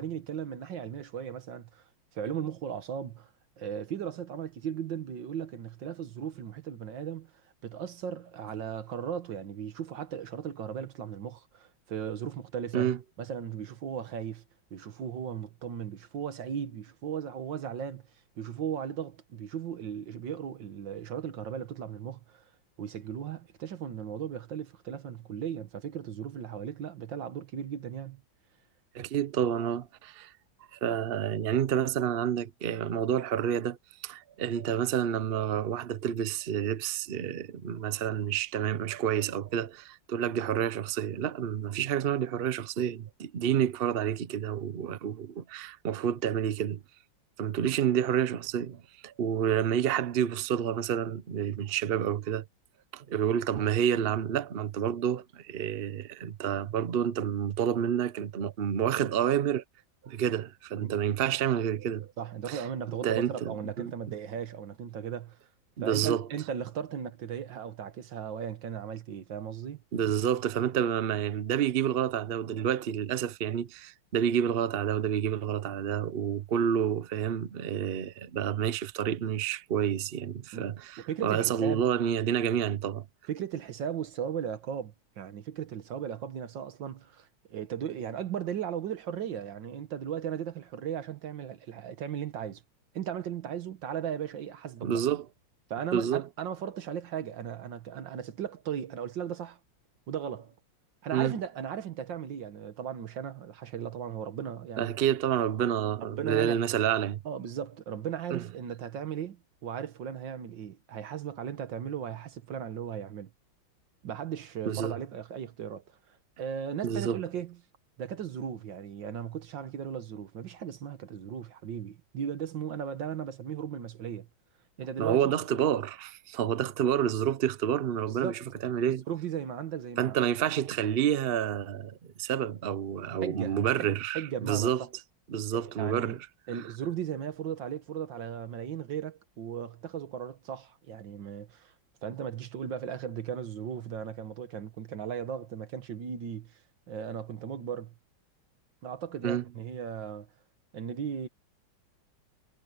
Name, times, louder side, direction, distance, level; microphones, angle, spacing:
voice 1, 0.0-1.8 2.1-3.3 3.6-7.3 7.6-12.9 13.2-14.4 14.7-18.0 18.4-22.4 22.8-28.2 60.8-61.0 62.2-65.4 65.8-69.8 80.5-81.9 83.3-92.6 92.9-95.0 95.7-99.6 100.1-100.6 101.0-104.9 106.0-106.6 107.3-113.3 114.0-117.6 118.0-124.3 124.8-125.4 128.1-128.4 128.9-130.2 133.2-133.9 134.1-134.7 135.5-136.1 136.5-141.7 142.0-146.5 146.9-148.0 148.8-150.3 150.7-151.3, right 8 dB, 65° right, 1.9 m, -37 dB
voice 2, 28.9-30.3 30.7-46.8 47.4-52.4 52.9-59.6 60.0-62.1 62.5-62.6 63.0-63.9 65.8-66.3 69.9-83.0 94.8-95.3 95.9-96.2 101.1-101.3 104.8-107.2 108.3-108.4 114.6-115.0 116.8-117.2 125.0-129.0 130.0-134.8 135.3-136.2 136.5-136.6 149.2-149.4, right 9 dB, 85° right, 0.5 m, -29 dB
omnidirectional pair, 2.2 m